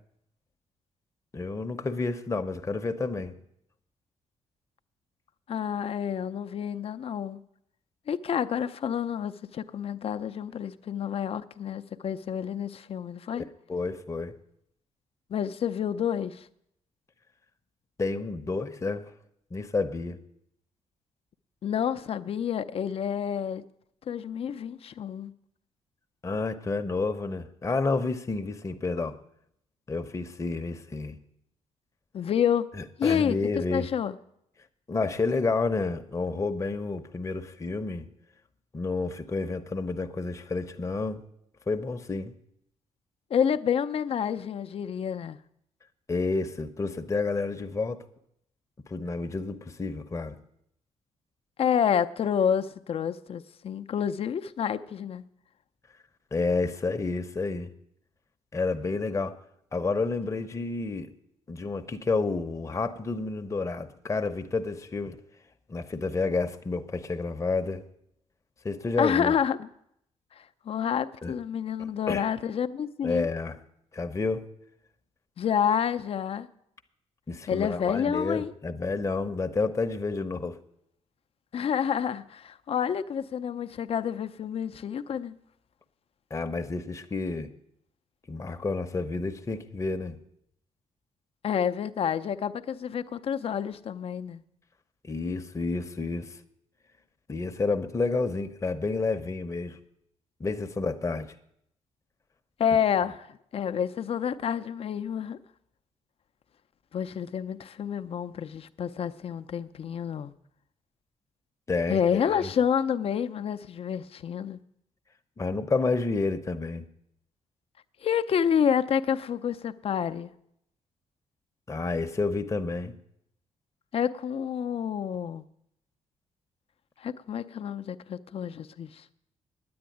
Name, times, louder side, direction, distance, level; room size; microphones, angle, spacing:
voice 1, 1.3-3.3 13.3-13.4 13.7-14.3 18.0-19.1 19.5-20.2 26.2-29.2 29.9-31.2 32.8-33.9 34.9-38.1 38.7-41.2 41.7-42.3 46.1-48.0 48.9-50.4 56.3-57.7 58.5-59.4 59.7-61.1 61.5-65.2 65.7-67.8 68.6-69.3 71.2-71.4 72.1-72.2 73.0-73.6 73.9-74.5 77.3-80.6 86.3-87.5 88.3-90.2 95.0-96.3 97.3-99.8 100.4-101.3 111.7-112.5 115.4-116.9 121.7-122.9, left 3 dB, 25° left, 0.8 m, -30 dB
voice 2, 5.5-7.4 8.1-13.5 15.3-16.5 21.6-23.6 24.1-25.3 32.1-32.7 33.0-33.4 33.7-34.2 43.3-45.4 51.6-55.2 69.0-69.7 70.4-73.3 75.4-76.5 77.5-78.5 81.5-85.4 91.4-94.4 102.6-105.4 106.9-110.3 111.9-114.6 118.0-120.3 123.9-125.5 127.0-129.0, left 8 dB, 55° left, 0.6 m, -29 dB
9.6 x 9.5 x 9.2 m
cardioid pair, 100°, 12 cm